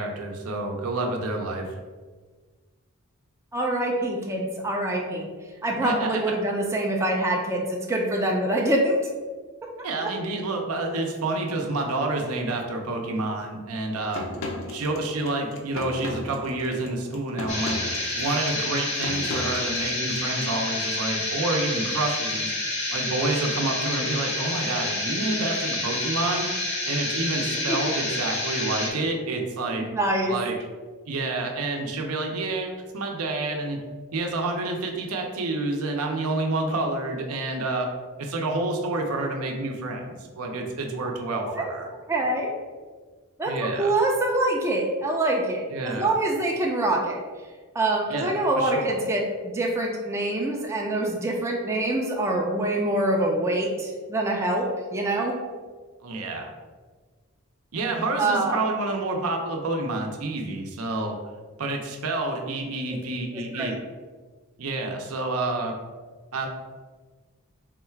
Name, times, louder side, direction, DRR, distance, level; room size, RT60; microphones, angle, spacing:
voice 1, 0.0-1.7 5.8-6.1 9.8-14.3 14.7-17.8 18.1-22.5 22.9-26.5 26.9-29.9 30.3-30.6 31.1-33.8 34.1-37.9 38.2-41.9 43.5-43.9 45.7-46.1 48.1-48.9 56.0-56.5 57.7-61.2 61.6-63.8 64.6-65.7 66.3-66.5, right 2 dB, 80° right, 2 dB, 0.6 m, -28 dB
voice 2, 3.5-5.3 5.6-9.0 10.0-10.1 27.7-27.8 29.8-30.4 41.6-41.7 42.1-42.5 43.4-47.2 47.7-55.3 58.2-58.6 63.3-63.7, right 1 dB, 10° right, -1 dB, 0.4 m, -25 dB
sound 1, 14.1-20.5, left 2 dB, 65° left, 0.6 m, -36 dB
sound 2, 17.5-28.9, left 2 dB, 85° left, 1.3 m, -29 dB
3.7 x 2.3 x 4.4 m, 1.4 s
head